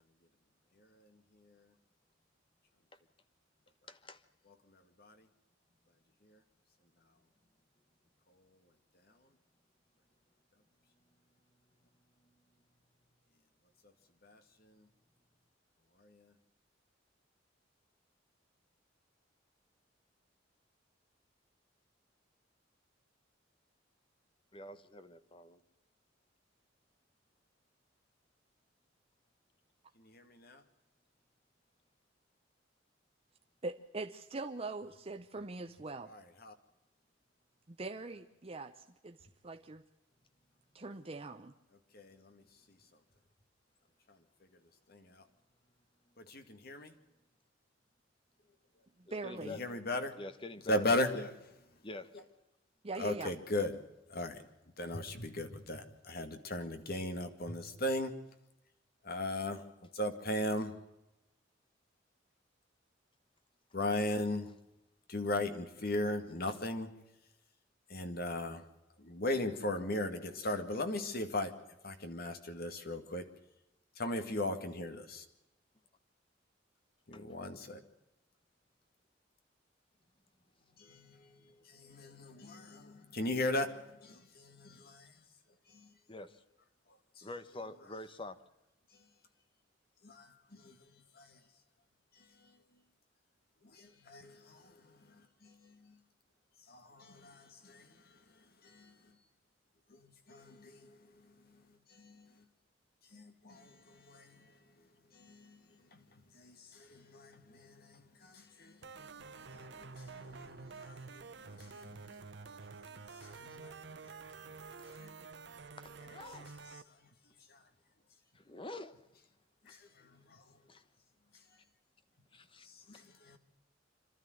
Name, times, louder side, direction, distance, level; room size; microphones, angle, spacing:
voice 1, 3.9-4.2 12.2-12.4 24.5-25.6 49.2-49.6 50.2-51.2 51.8-52.1 64.0-64.1 64.4-64.5 66.4-66.6 77.1-77.2 86.1-86.4 87.2-88.4 112.1-112.2 114.9-115.0 115.8-116.5 118.3-119.1 120.7-120.8 122.3-123.4, left 2 dB, 30° left, 1.2 m, -47 dB
voice 2, 30.0-30.6 36.1-36.5 41.9-42.4 44.9-45.2 46.2-46.9 49.4-50.2 50.7-51.3 53.0-53.7 54.1-54.4 54.8-58.1 59.0-59.6 59.9-60.7 63.7-64.5 65.1-66.9 67.9-68.6 69.0-71.5 71.8-73.3 74.0-75.2 77.1-77.8 80.8-81.4 81.7-83.8 84.0-85.1 85.7-85.9 90.0-90.8 91.2-91.4 93.7-94.8 96.7-97.9 98.6-98.9 99.9-101.0 102.0-102.2 103.1-104.5 105.1-105.6 105.9-106.0 106.3-108.8 109.5-112.1 113.2-113.7 115.0-115.1 117.5-117.6 119.7-120.4 122.9-123.4, left 1 dB, 55° left, 2.1 m, -38 dB
voice 3, 33.6-36.1 37.7-39.2 39.4-39.8 40.7-41.5 49.1-49.5 52.8-53.3, right 3 dB, 30° right, 0.8 m, -42 dB
sound 1, 108.8-116.8, right 4 dB, 65° right, 0.9 m, -49 dB
27.0 x 12.5 x 7.8 m
head